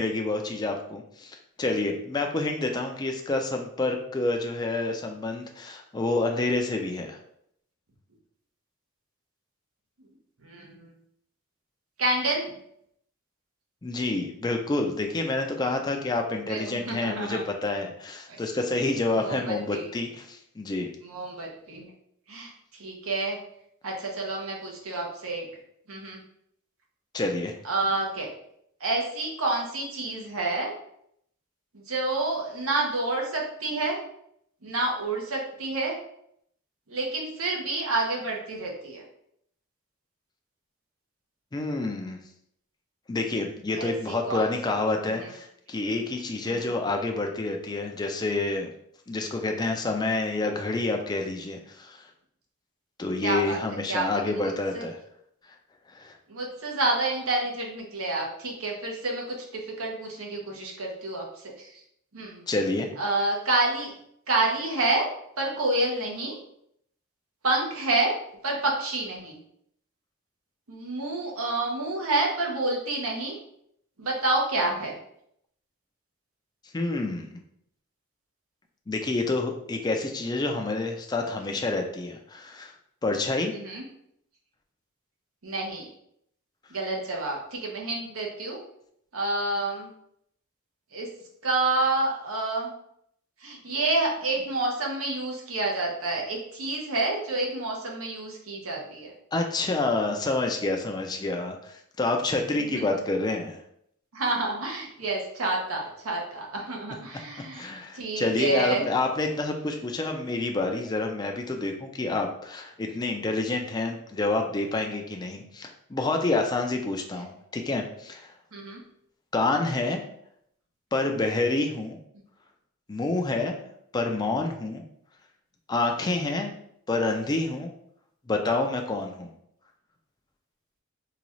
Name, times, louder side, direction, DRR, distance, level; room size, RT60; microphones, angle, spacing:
voice 1, 0.0-7.2 13.8-20.9 27.1-27.5 41.5-42.2 43.1-48.7 49.1-52.0 53.0-55.0 55.9-56.1 62.5-62.9 76.7-77.4 78.9-82.7 83.0-83.5 99.3-103.6 107.5-118.3 119.3-120.0 120.9-122.0 122.9-123.6 123.9-124.8 125.7-126.5 126.9-127.7 128.3-129.3, left 2 dB, 20° left, 3 dB, 0.4 m, -28 dB
voice 2, 10.4-10.9 12.0-12.5 16.5-17.4 18.3-18.4 19.1-19.9 21.0-21.9 22.3-23.4 23.8-25.5 25.9-26.2 27.6-28.3 28.8-30.7 31.7-34.0 34.6-35.9 36.9-39.0 43.7-44.8 45.0-45.3 46.4-46.7 53.2-53.6 53.9-54.9 56.3-61.8 62.1-62.4 63.0-63.9 64.3-65.1 65.4-66.4 67.4-68.1 68.4-69.4 70.7-73.4 74.0-75.0 83.5-83.9 85.4-85.9 86.7-88.6 89.1-89.9 90.9-91.1 91.4-92.7 93.4-99.1 102.6-102.8 104.1-108.8 117.1-117.3 118.5-118.8, right 2 dB, 80° right, -1 dB, 0.9 m, -29 dB
3.8 x 2.3 x 3.0 m, 0.71 s
head